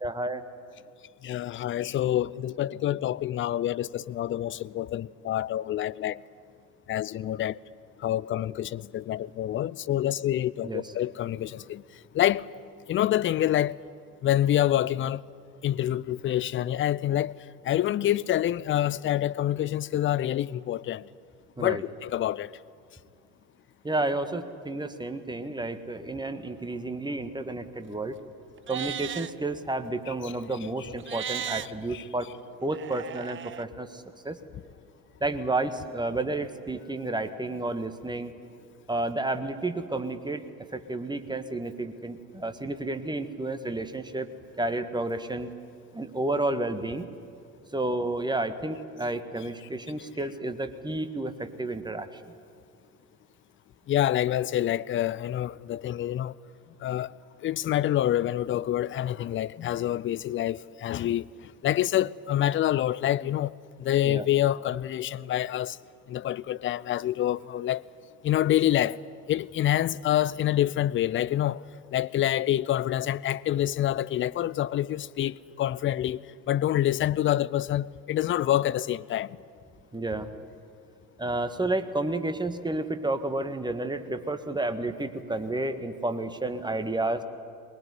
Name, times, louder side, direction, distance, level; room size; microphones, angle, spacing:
voice 1, 0.0-0.4 10.6-10.8 21.6-21.8 23.8-28.2 28.7-32.3 32.6-34.4 35.2-38.3 38.9-40.4 40.7-44.3 44.6-45.5 45.9-47.1 47.7-52.2 64.0-64.3 79.9-80.3 81.2-87.2, right 2 dB, 10° right, 1.7 m, -31 dB
voice 2, 1.2-6.2 6.9-7.6 8.0-11.8 12.1-12.5 12.9-13.8 14.2-15.2 15.6-17.3 17.6-21.0 21.6-22.5 30.2-30.3 31.9-32.0 53.9-56.3 56.8-63.5 63.8-65.8 66.1-67.8 68.2-69.0 69.3-71.6 71.9-76.2 76.5-79.4, left 12 dB, 25° left, 0.5 m, -27 dB
Livestock farm animals working animals, 28.6-29.3 31.0-31.7 32.7-33.6, right 9 dB, 25° right, 0.7 m, -35 dB
22.0 x 21.0 x 9.6 m
figure-of-eight pair, 55°, 47 cm